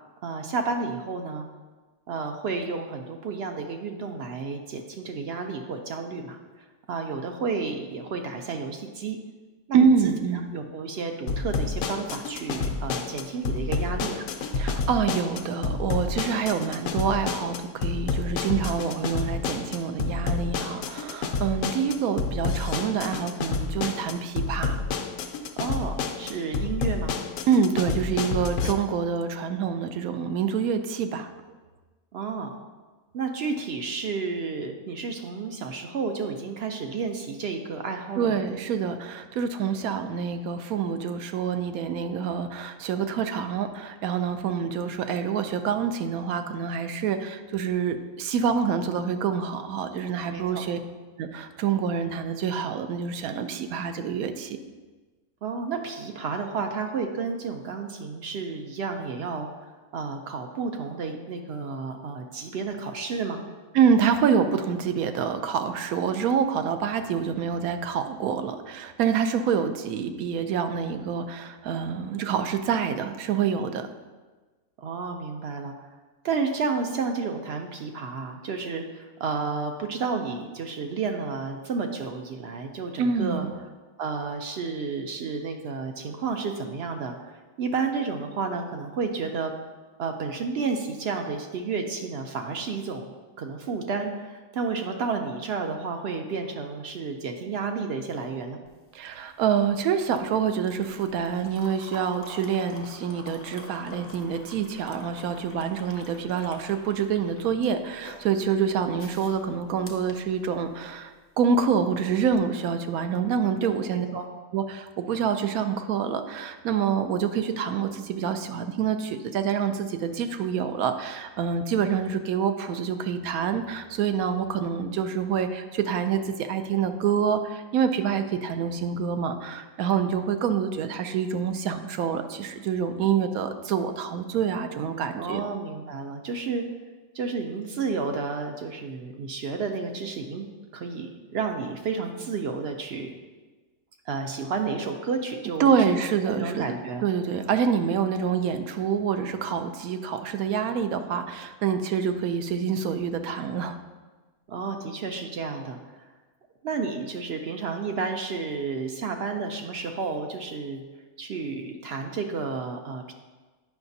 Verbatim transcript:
呃，下班了以后呢，呃，会用很多不一样的一个运动来减轻这个压力或焦虑嘛。啊，有的会也会打一下游戏机。那你自己呢，嗯嗯。有没有一些独特的一些方法去，呃，减轻你的一个压力呢？啊，有的。我其实还有蛮多爱好的，可以就是经常我会用来减轻我的压力哈。嗯，第一个我比较常用的爱好可能就是弹琵琶。哦，是音乐吗？嗯，对，就是一个中国的传统的这种民族乐器吧。哦，那具体是你是从小时候就已经开始练习这一个爱好了吗？对，是的，就是从小那个父母就说你得那个学个特长，然后呢，父母就说，哎，如果学钢琴的话，可能还是就是西方可能做的会更好哈，就是那还不如学没错。中国人弹的最好的，那就是选了琵琶这个乐器。哦，那琵琶的话，它会跟这种钢琴是一样，也要，呃，考不同的那个，呃，级别的考试吗？嗯，它会有不同级别的考试，我之后考到八级我就没有再考过了。但是它是会有级别这样的一个，呃，这考试在的，是会有的。哦，明白了。但是这样像这种弹琵琶啊，就是，呃，不知道你就是练了这么久以来，就整个，嗯。呃，是是那个情况是怎么样的？一般这种的话呢，可能会觉得，呃，本身练习这样的一些乐器呢，反而是一种可能负担，但为什么到了你这儿的话，会变成是减轻压力的一些来源呢？呃，其实小时候会觉得是负担，因为需要去练习你的指法，练习你的技巧，然后需要去完成你的琵琶老师布置给你的作业。所以其实就像您说的，可能更多的是一种功课或者是任务需要去完成。但可能对我现在来没错。说，我不需要去上课了，那么我就可以去弹我自己比较喜欢听的曲子，再加上自己的基础有了，嗯，基本上就是给我谱子就可以弹。所以呢，我可能就是会去弹一些自己爱听的歌，因为琵琶也可以弹流行歌嘛，然后你就会更多地觉得它是一种享受了，其实就这种音乐的自我陶醉啊，这种感觉。哦，明白了，就是就是已经自由地就是你学的那个知识已经可以让你非常自由地去，呃，喜欢哪一首歌曲就去对，是弹那种的是的，感觉。对对对。而且你没有那种演出或者是考级考试的压力的话，那你其实就可以随心所欲地弹了。哦，的确是这样的。那你就是平常一般是下班的什么时候就是去弹这个，呃，琵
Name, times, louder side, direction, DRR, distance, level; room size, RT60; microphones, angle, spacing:
voice 1, 0.2-1.5 2.1-6.4 6.9-9.2 9.7-14.3 25.6-27.1 32.1-32.6 33.1-38.4 50.3-50.7 55.4-63.4 74.8-75.7 76.2-83.5 84.0-87.3 87.6-89.5 90.0-93.0 93.4-98.6 113.6-114.3 135.2-136.6 137.1-143.1 144.1-145.7 146.2-147.0 154.5-156.1 156.6-160.8 161.2-163.1, right 4 dB, 65° right, 5 dB, 0.6 m, -31 dB
voice 2, 9.7-10.5 14.6-24.8 27.5-31.3 38.2-50.8 51.2-54.6 63.7-73.9 83.0-83.5 98.9-114.1 114.5-135.4 145.6-146.7 147.0-153.8, right 7 dB, 80° right, 8 dB, 1.0 m, -26 dB
sound 1, 11.3-28.7, left 4 dB, 70° left, 1.0 m, -29 dB
sound 2, 98.6-111.0 112.2-112.4, left 1 dB, 15° left, 0.4 m, -47 dB
9.1 x 5.7 x 2.7 m, 1.3 s
omnidirectional pair, 1.5 m